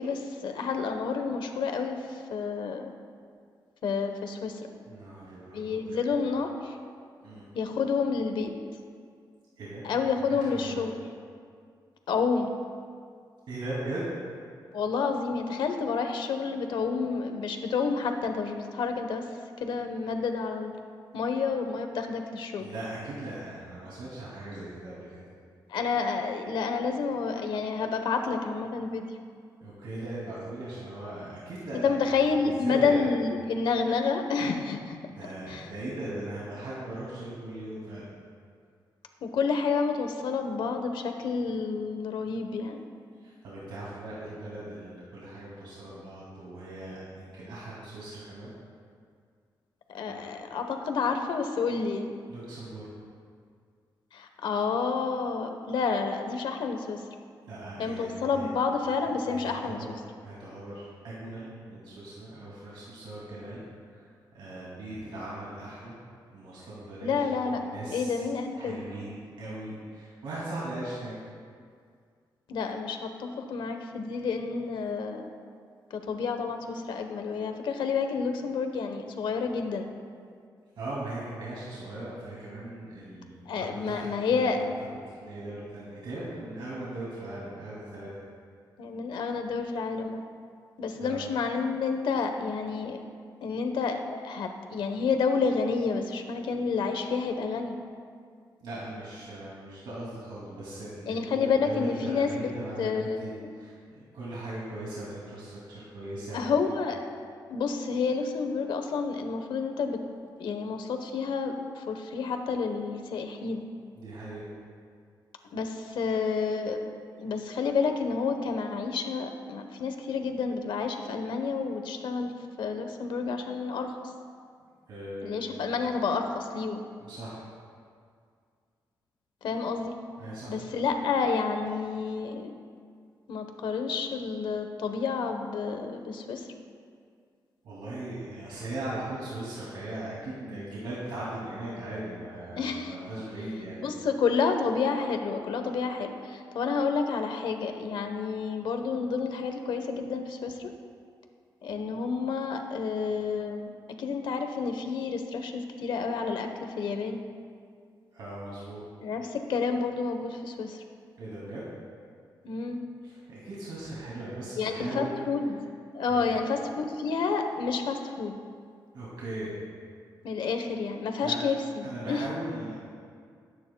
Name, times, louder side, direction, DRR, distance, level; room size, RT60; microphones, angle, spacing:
voice 1, 0.0-2.9 3.8-4.7 5.5-6.8 7.5-8.5 9.8-10.9 12.1-12.5 14.7-19.2 19.6-20.7 21.1-22.7 25.7-29.1 31.8-35.0 35.5-35.7 39.2-42.8 49.9-52.1 54.1-57.0 57.8-59.8 67.0-67.6 67.9-68.8 72.5-75.3 75.9-79.9 83.5-84.6 88.8-90.2 90.8-93.0 93.4-97.8 101.1-102.5 102.8-103.5 106.3-107.0 107.5-110.0 110.4-113.6 115.5-116.8 117.2-122.3 122.6-124.1 125.2-126.8 129.4-129.9 130.5-132.5 133.3-136.5 142.6-143.0 143.8-150.7 151.6-153.7 154.0-157.2 159.0-160.8 162.4-162.8 164.6-165.6 165.9-168.3 170.2-172.3, left 5 dB, 85° left, 5 dB, 1.0 m, -29 dB
voice 2, 4.9-6.0 7.2-7.4 9.6-9.9 10.3-10.9 13.5-14.1 22.6-25.2 29.6-32.1 32.4-33.1 35.1-38.1 43.2-48.5 52.3-52.9 57.5-58.6 59.3-64.1 64.3-66.0 66.3-68.3 68.6-71.1 80.8-84.9 85.2-88.1 91.0-91.3 98.6-106.6 113.9-114.5 124.9-125.5 127.0-127.4 130.2-130.5 137.6-143.8 158.1-158.8 161.2-161.6 163.0-165.1 166.1-166.4 168.9-169.5 171.2-171.4 171.8-172.8, right 1 dB, 90° right, -7 dB, 2.5 m, -39 dB
21.5 x 9.7 x 2.3 m, 2.1 s
wide cardioid pair, 170°, 8 cm